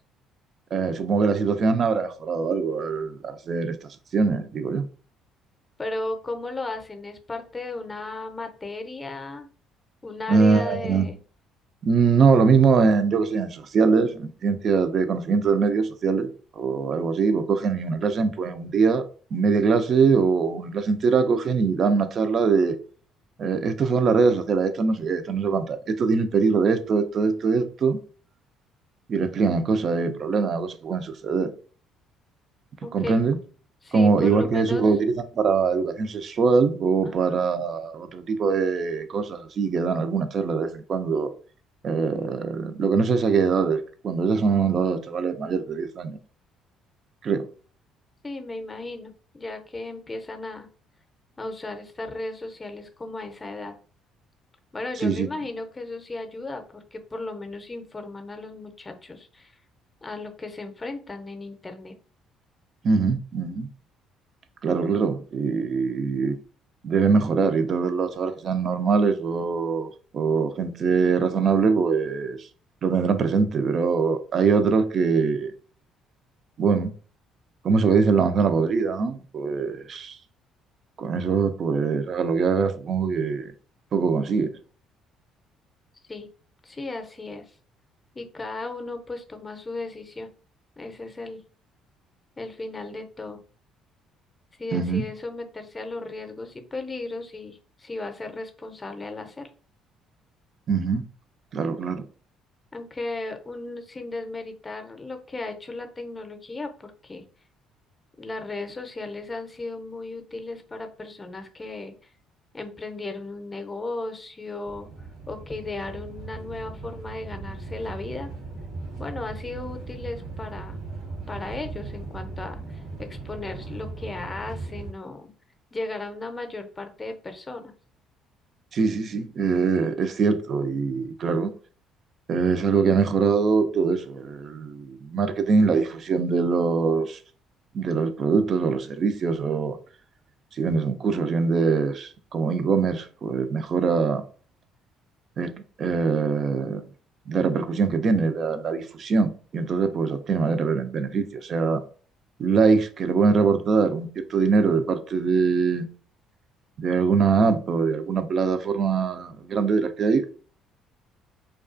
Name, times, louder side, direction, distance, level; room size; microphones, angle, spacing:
voice 1, 0.7-3.8 4.1-4.9 10.3-11.1 11.8-16.3 16.6-22.8 23.4-28.0 29.1-31.5 32.9-33.4 33.9-41.3 41.8-46.2 47.2-47.4 55.0-55.3 62.8-63.7 64.6-66.4 66.8-72.4 72.8-75.5 76.6-76.9 77.6-80.2 81.0-83.5 83.9-84.5 94.7-95.0 100.7-101.0 101.5-102.0 128.7-131.5 132.3-137.2 137.7-139.8 140.5-144.2 145.4-145.5 145.8-146.8 147.3-151.8 152.4-155.9 156.8-160.3, right 5 dB, 50° right, 0.4 m, -23 dB
voice 2, 5.8-9.5 10.0-11.2 32.8-33.2 33.8-34.9 37.0-37.5 48.2-50.7 51.4-53.7 54.7-59.5 60.0-61.9 86.1-86.3 86.6-87.5 88.1-90.3 90.8-91.4 92.4-93.4 94.6-99.5 102.7-107.2 108.2-112.1 112.5-114.9 115.3-118.3 119.0-120.8 121.3-125.3 125.7-127.7, left 2 dB, 25° left, 0.5 m, -35 dB
sound 1, 114.7-124.9, right 3 dB, 75° right, 1.1 m, -38 dB
2.3 x 2.3 x 2.5 m
hypercardioid pair, 60°, 0 cm